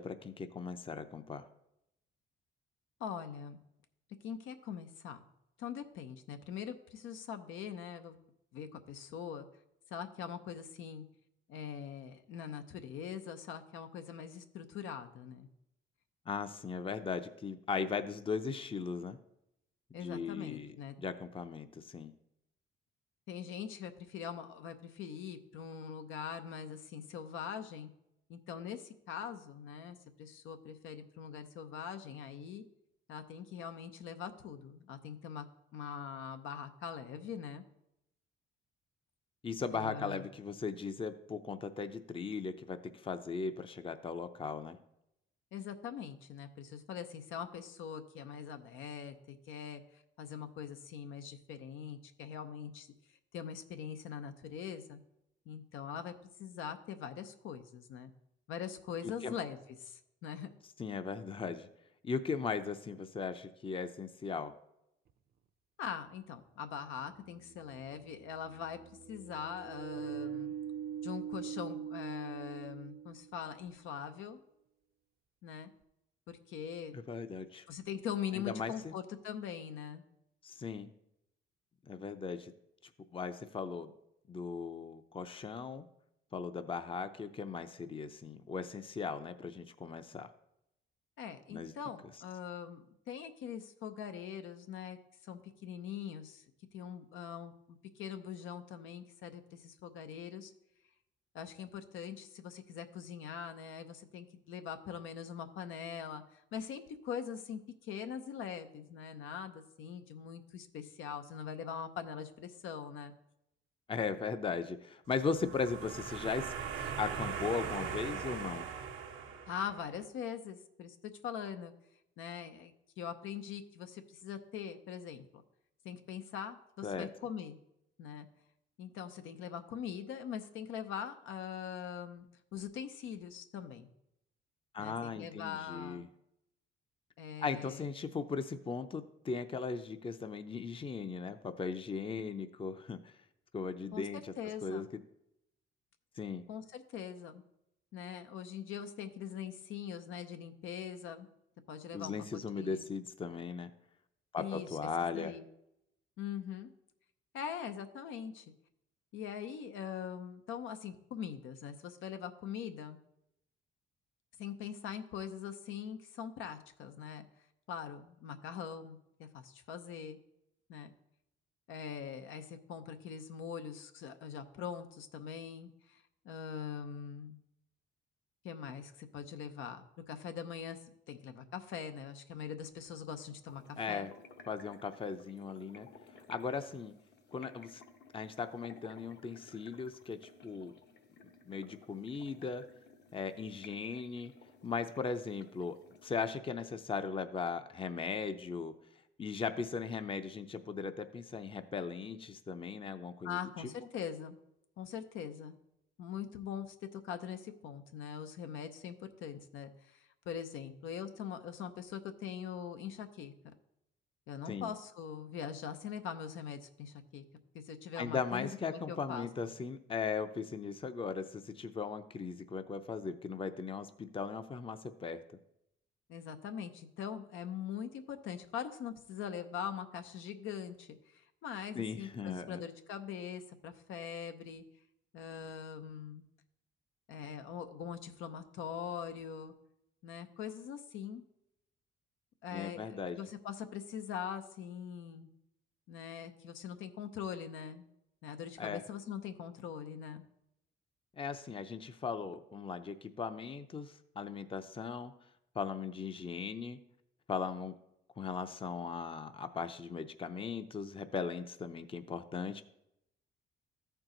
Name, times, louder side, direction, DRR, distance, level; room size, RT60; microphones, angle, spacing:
voice 1, 0.0-1.5 16.3-19.2 19.9-22.1 39.4-44.8 59.2-59.4 60.8-61.7 62.0-64.5 76.9-77.6 78.3-78.9 80.4-80.9 81.8-82.5 83.1-83.9 84.3-85.9 86.3-90.3 91.5-91.7 113.9-116.5 117.0-118.7 126.8-127.1 134.7-136.1 137.4-143.1 143.5-144.3 144.6-145.0 146.2-146.4 151.9-153.7 154.3-155.3 183.8-184.1 184.5-185.9 186.1-186.9 187.3-187.8 188.1-190.7 191.5-192.6 193.1-194.3 194.6-195.8 196.0-198.7 199.2-203.7 214.5-214.7 218.0-225.2 231.8-232.6 242.5-243.2 248.6-248.8 251.2-255.1 255.5-256.8 257.3-257.7 258.2-262.6, left 5 dB, 25° left, 10 dB, 0.6 m, -38 dB
voice 2, 3.0-3.6 4.2-5.2 5.6-8.2 8.5-9.5 9.9-11.1 11.5-15.5 19.9-21.0 23.3-27.9 28.3-32.6 33.1-35.5 35.7-37.6 39.7-40.2 45.5-52.9 53.3-55.0 55.5-56.1 56.4-58.1 58.5-60.5 65.8-68.8 69.1-70.5 71.0-74.4 75.4-75.7 76.3-77.0 77.7-80.0 91.2-95.0 95.2-96.4 96.7-100.5 101.3-113.1 119.5-121.7 122.2-125.4 125.8-127.6 128.0-128.3 128.8-133.9 134.8-136.0 137.2-137.9 143.9-144.1 144.4-144.9 146.5-147.4 147.9-151.3 151.7-152.9 154.4-155.4 156.2-156.7 157.3-158.5 159.1-163.0 164.4-167.2 167.7-170.2 170.7-170.9 171.7-177.4 178.4-180.8 181.1-184.1 203.2-204.4 204.8-205.6 206.0-213.3 214.3-217.2 217.5-219.3 226.1-234.6 235.1-236.2 237.1-239.5 240.0-241.2 242.4-245.3 245.9-247.9 248.2-250.2, left 8 dB, 90° left, 8 dB, 0.7 m, -42 dB
sound 1, 65.1-65.2 66.7-73.5, right 9 dB, 50° right, 0.6 m, -44 dB
sound 2, 115.2-119.9, right 7 dB, 90° right, 1.0 m, -40 dB
sound 3, 183.5-196.1, left 5 dB, 60° left, 0.9 m, -58 dB
13.5 x 4.6 x 3.8 m, 0.82 s
cardioid pair, 90°, 20 cm